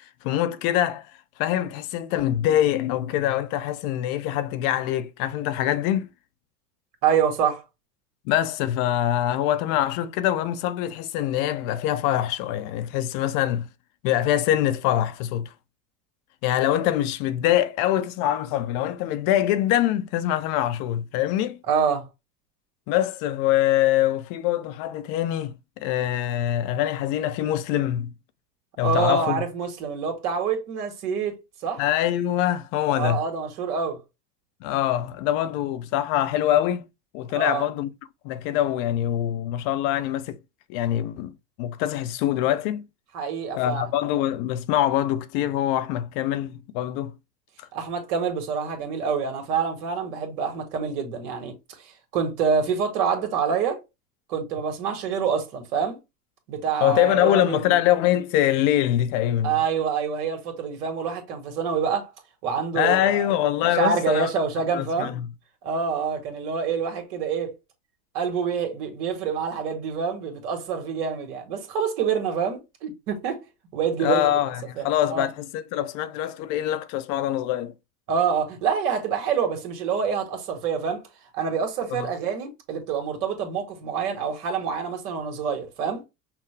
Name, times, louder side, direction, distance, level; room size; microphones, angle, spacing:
voice 1, 0.2-1.1 1.4-6.1 8.3-13.7 14.0-15.5 16.4-21.6 22.9-28.1 28.8-29.4 31.8-33.2 34.6-36.9 37.1-37.9 38.2-40.4 40.7-42.9 43.6-47.1 56.8-59.5 62.7-64.3 64.7-65.3 74.0-77.7 81.9-82.1, left 12 dB, 55° left, 0.7 m, -24 dB
voice 2, 7.0-7.6 21.7-22.1 28.8-31.4 31.6-31.8 32.9-34.0 37.3-37.7 43.1-43.9 47.7-51.5 51.8-53.8 54.3-56.0 56.5-57.8 59.4-62.1 62.4-63.3 63.7-65.2 65.6-67.5 68.1-73.4 73.7-74.4 74.8-75.3 78.1-81.0 81.3-86.0, right 6 dB, 70° right, 1.8 m, -26 dB
5.9 x 2.2 x 3.2 m
hypercardioid pair, 90°, 48 cm